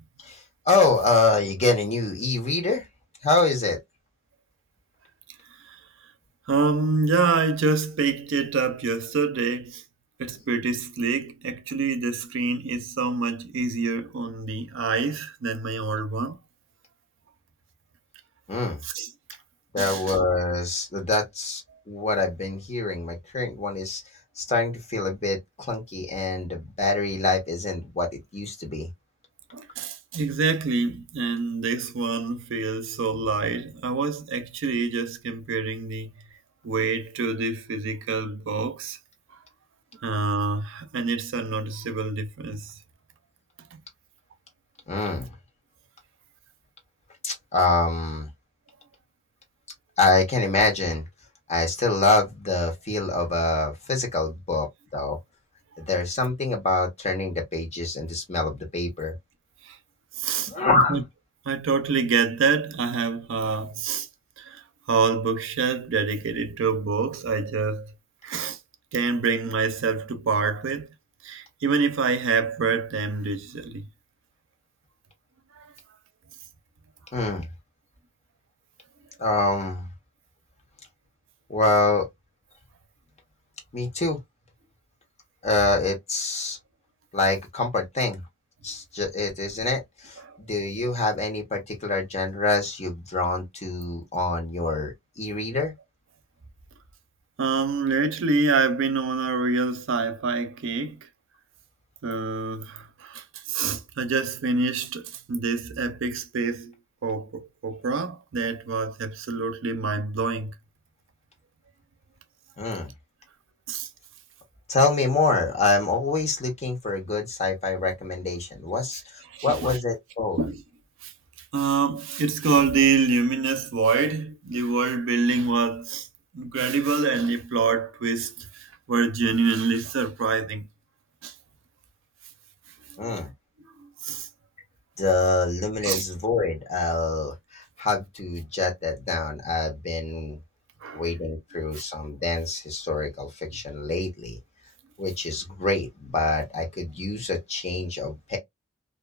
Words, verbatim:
Oh, uh, you get a new e-reader? How is it? Um, yeah, I just picked it up yesterday. It's pretty slick. Actually, the screen is so much easier on the eyes than my old one. Hmm. That was that's what I've been hearing. My current one is starting to feel a bit clunky, and the battery life isn't what it used to be. Exactly, and this one feels so light. I was actually just comparing the weight to the physical box, uh, and it's a noticeable difference. Mm. Um, I can imagine. I still love the feel of a physical book, though. There's something about turning the pages and the smell of the paper. I, I totally get that. I have a whole bookshelf dedicated to books I just can't bring myself to part with, even if I have read them digitally. Hmm. Um. Well, me too. Uh, it's like a comfort thing. It's ju- it isn't it? Do you have any particular genres you've drawn to on your e-reader? Um, lately I've been on a real sci-fi kick. Uh, I just finished this epic space op- opera that was absolutely mind-blowing. Hmm. Tell me more. I'm always looking for a good sci-fi recommendation. What's what was it called? Um, it's called The Luminous Void. The world building was incredible and the plot twists were genuinely surprising. Hmm. The Luminous Void. I'll have to jot that down. I've been wading through some dense historical fiction lately, which is great, but I could use a change of pace.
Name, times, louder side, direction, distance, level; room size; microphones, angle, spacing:
voice 1, 0.7-2.9 3.2-3.8 18.5-18.8 19.7-21.6 21.9-24.0 24.4-28.9 44.9-45.3 47.2-48.3 50.0-51.0 51.5-55.2 55.8-59.1 60.5-61.0 77.1-77.5 79.2-79.9 81.5-82.1 83.7-84.2 85.4-86.6 87.1-88.2 88.6-95.7 112.6-112.9 114.7-120.4 133.0-133.3 135.0-140.4 140.9-144.4 145.0-148.4, left 3 dB, 35° left, 0.9 m, -25 dB
voice 2, 6.5-9.8 10.2-16.4 18.8-19.1 19.8-20.0 29.5-36.1 36.6-39.0 40.0-42.7 59.7-59.8 60.2-60.5 60.9-61.0 61.5-64.1 64.4-64.6 64.9-67.9 68.2-68.6 68.9-70.9 71.2-73.8 75.6-75.7 90.3-90.4 97.4-101.0 102.0-106.7 107.0-110.5 113.7-113.9 119.3-119.6 120.4-120.6 121.0-121.1 121.5-126.1 126.3-130.7 131.2-131.3 133.0-133.2 133.8-134.3 135.8-136.0 140.8-141.1, right 4 dB, 65° right, 0.5 m, -26 dB
2.5 x 2.3 x 2.2 m
head